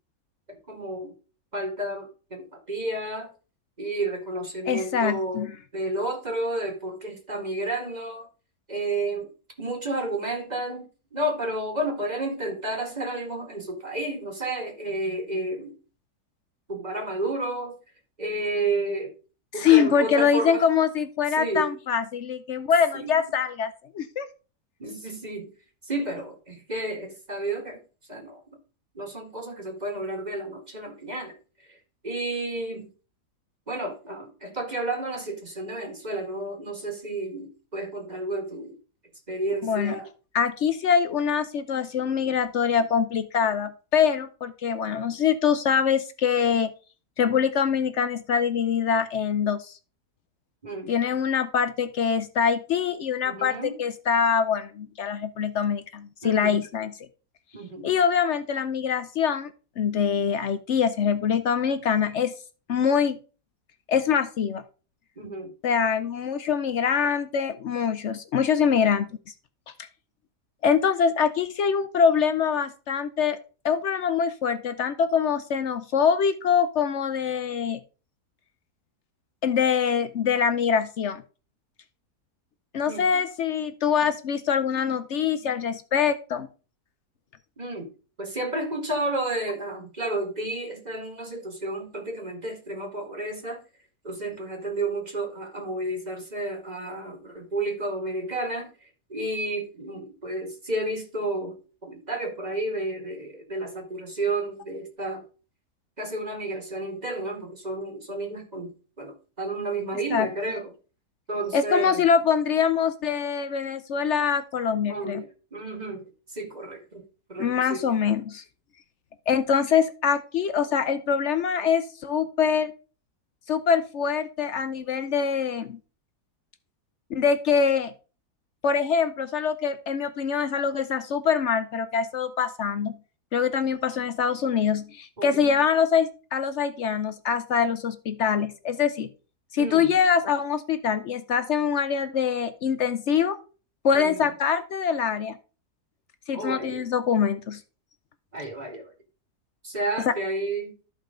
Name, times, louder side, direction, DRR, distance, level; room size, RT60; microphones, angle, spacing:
voice 1, 0.5-1.1 1.5-3.3 3.8-5.5 5.7-8.3 8.7-9.3 9.6-15.7 16.7-17.7 18.2-19.1 19.5-20.6 21.4-21.7 22.9-23.1 24.8-25.5 25.8-27.8 28.1-28.4 28.9-31.4 31.7-31.8 32.0-32.9 33.7-38.8 39.3-40.1 50.6-50.9 53.2-53.8 56.2-56.6 57.5-57.9 65.2-65.5 82.8-83.1 87.6-87.9 88.2-93.6 94.0-101.6 101.8-105.2 106.0-108.7 109.0-110.7 111.3-112.0 114.9-116.0 116.3-117.8 135.2-135.4 139.6-139.9 143.9-144.3 146.3-146.8 148.3-148.9 149.6-150.7, right 2 dB, 25° right, 2 dB, 2.0 m, -31 dB
voice 2, 4.7-5.5 19.6-24.3 39.6-39.9 40.3-46.7 47.2-49.8 50.9-56.9 57.8-62.3 62.7-63.2 63.9-64.6 65.6-69.1 70.6-73.4 73.6-77.8 79.4-81.2 82.7-86.5 110.1-110.3 111.5-115.2 117.4-118.4 119.3-122.7 123.5-125.8 127.1-127.9 128.6-132.9 133.3-139.1 139.5-143.4 143.8-145.4 146.3-147.6 150.0-150.1, left 7 dB, 65° left, 12 dB, 0.7 m, -24 dB
13.0 x 5.4 x 3.7 m, 0.36 s
omnidirectional pair, 1.7 m